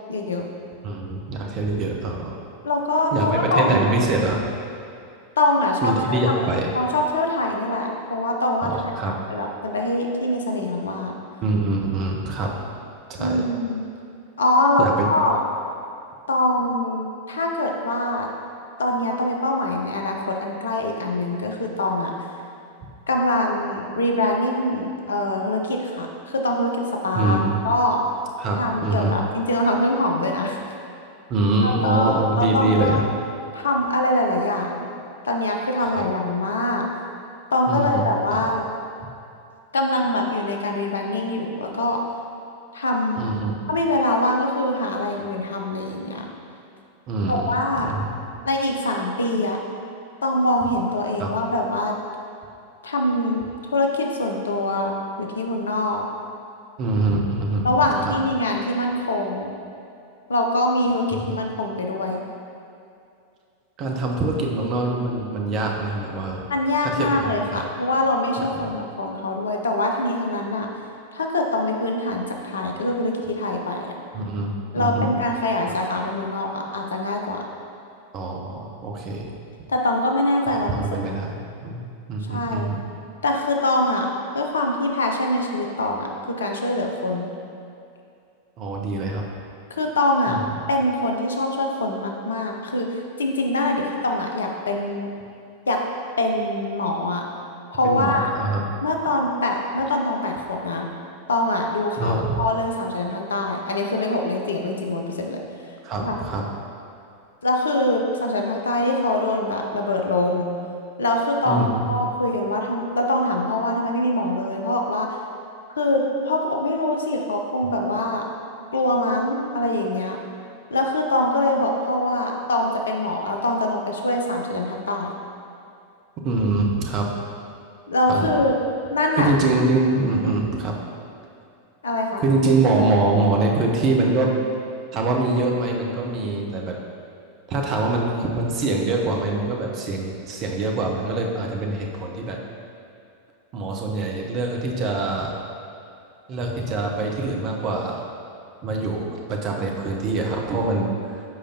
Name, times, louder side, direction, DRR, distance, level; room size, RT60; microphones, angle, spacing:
voice 1, 0.1-0.5 2.6-4.1 5.4-6.5 6.7-8.9 9.3-11.1 13.2-13.8 14.4-15.4 16.3-18.3 18.8-22.1 23.1-28.0 28.6-30.6 31.6-33.1 33.5-34.9 35.2-36.9 37.5-38.6 39.7-42.0 42.7-43.4 43.7-46.3 47.3-47.9 48.4-49.6 50.2-51.9 52.8-53.4 53.7-56.1 57.6-59.5 60.3-62.2 66.5-70.7 71.1-73.9 74.7-77.4 79.7-80.7 81.0-81.2 82.2-82.7 83.2-87.3 89.7-90.4 90.7-95.1 95.7-95.8 96.2-97.2 97.7-98.3 98.8-100.9 101.3-105.4 106.0-106.1 107.4-110.5 111.0-115.2 115.8-118.2 118.7-120.2 120.7-125.1 127.9-128.6 128.9-129.3 130.1-130.3 131.8-132.2, left 1 dB, 70° left, 2 dB, 0.6 m, -23 dB
voice 2, 0.8-2.4 3.1-4.4 5.8-6.7 8.6-9.1 11.4-12.5 13.1-13.4 14.8-15.1 27.1-27.6 28.4-29.1 31.3-33.0 35.9-36.0 37.7-38.0 38.3-38.4 43.1-43.5 47.1-48.1 51.2-51.3 56.8-57.7 58.0-58.1 61.1-61.2 63.8-66.4 66.8-67.7 68.4-68.7 74.1-75.1 78.1-79.3 80.7-81.8 82.1-82.8 88.6-89.2 90.3-90.4 97.8-98.6 102.0-102.4 105.8-106.4 111.4-111.8 126.2-127.1 128.1-128.3 129.2-130.7 132.2-134.3 134.9-136.8 137.5-142.4 143.5-145.4 146.3-148.0 148.6-151.2, right 2 dB, 35° right, 0 dB, 0.8 m, -24 dB
7.6 x 4.9 x 2.9 m, 2.5 s
figure-of-eight pair, 90°, 0 cm